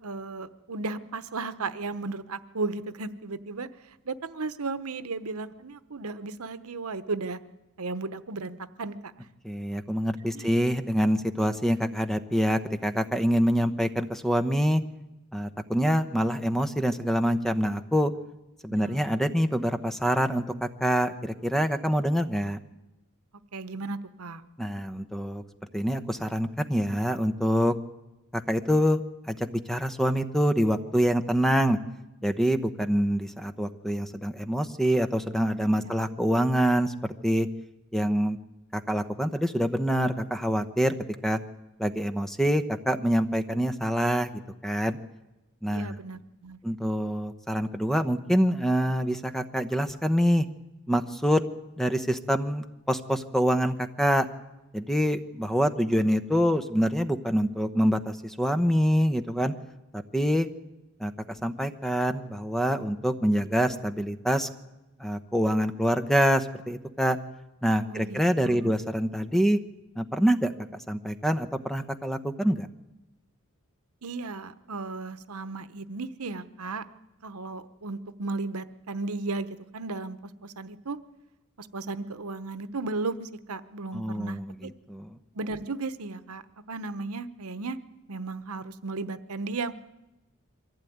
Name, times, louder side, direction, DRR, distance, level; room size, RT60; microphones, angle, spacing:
voice 1, 0.0-7.4 7.8-9.1 10.3-10.5 18.7-19.1 23.5-24.4 35.8-36.0 45.7-46.6 67.8-68.7 74.0-76.8 77.2-81.0 81.6-84.7 85.3-86.4 86.7-87.8 88.1-89.7, right 3 dB, 85° right, 14 dB, 1.0 m, -35 dB
voice 2, 9.4-14.8 15.3-18.1 18.6-22.6 24.6-25.4 25.7-27.7 28.5-29.0 29.3-31.8 32.2-36.9 37.2-37.5 37.9-38.4 38.7-40.9 41.2-41.4 41.8-45.0 45.6-46.0 46.6-50.5 50.9-51.4 51.8-54.3 54.7-59.5 59.9-60.5 61.0-61.1 61.4-64.5 65.0-67.2 67.6-69.6 70.0-70.5 70.9-72.7 83.9-85.1, equal, ahead, 10 dB, 0.9 m, -25 dB
23.5 x 15.5 x 9.4 m, 0.99 s
head